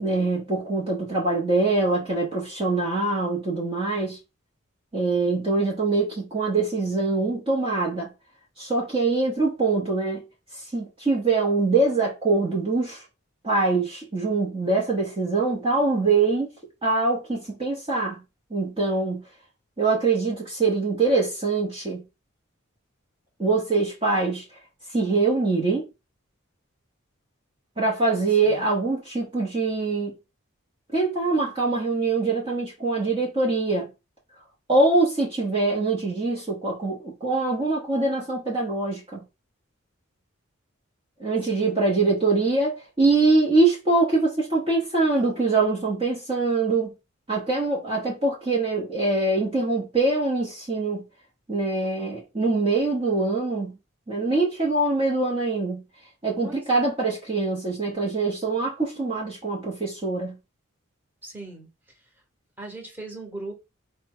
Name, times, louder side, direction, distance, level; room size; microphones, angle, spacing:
voice 1, 0.0-4.2 4.9-8.1 8.6-10.2 10.7-13.0 13.4-16.5 16.8-18.2 18.5-19.2 19.8-22.0 23.4-24.4 24.9-25.8 27.8-30.1 30.9-33.9 34.7-39.2 41.2-46.9 47.3-51.0 51.5-53.7 54.1-55.8 56.2-60.3, right 3 dB, 25° right, 1.0 m, -23 dB
voice 2, 41.5-41.8 56.4-56.8 61.2-61.7 62.6-63.5, right 2 dB, 10° right, 1.3 m, -38 dB
4.9 x 2.2 x 4.8 m
head